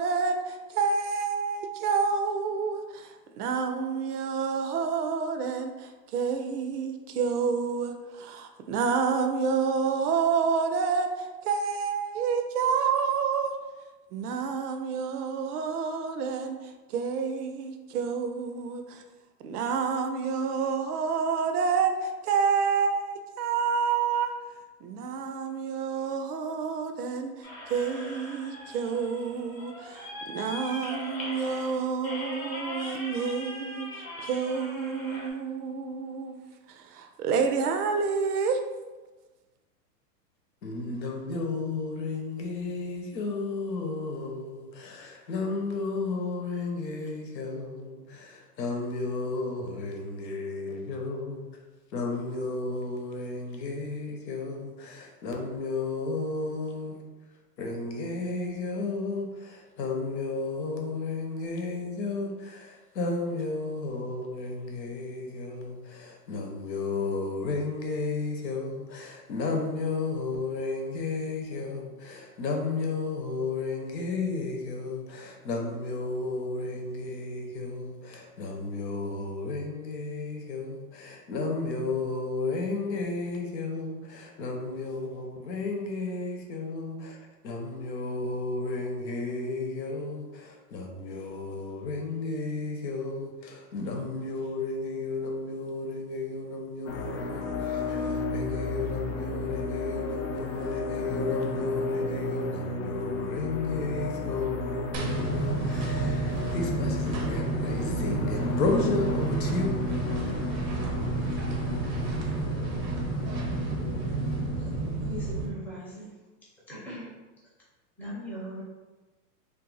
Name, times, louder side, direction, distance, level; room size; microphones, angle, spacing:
voice 1, 0.0-13.5 14.1-19.0 19.4-24.3 24.8-27.3 27.7-33.9 34.2-36.4 36.8-38.6, right 5 dB, 70° right, 0.6 m, -28 dB
sound 1, 27.4-35.3, left 1 dB, 25° left, 0.9 m, -41 dB
voice 2, 40.6-51.4 51.9-57.0 57.6-109.8, left 3 dB, 85° left, 0.9 m, -33 dB
sound 2, 96.9-114.9, left 2 dB, 55° left, 0.6 m, -34 dB
sound 3, 104.9-115.5, right 3 dB, 90° right, 0.9 m, -31 dB
voice 3, 115.0-116.1 116.7-117.1 118.0-118.6, equal, 5° left, 0.5 m, -39 dB
2.6 x 2.4 x 3.8 m
hypercardioid pair, 135°, 49 cm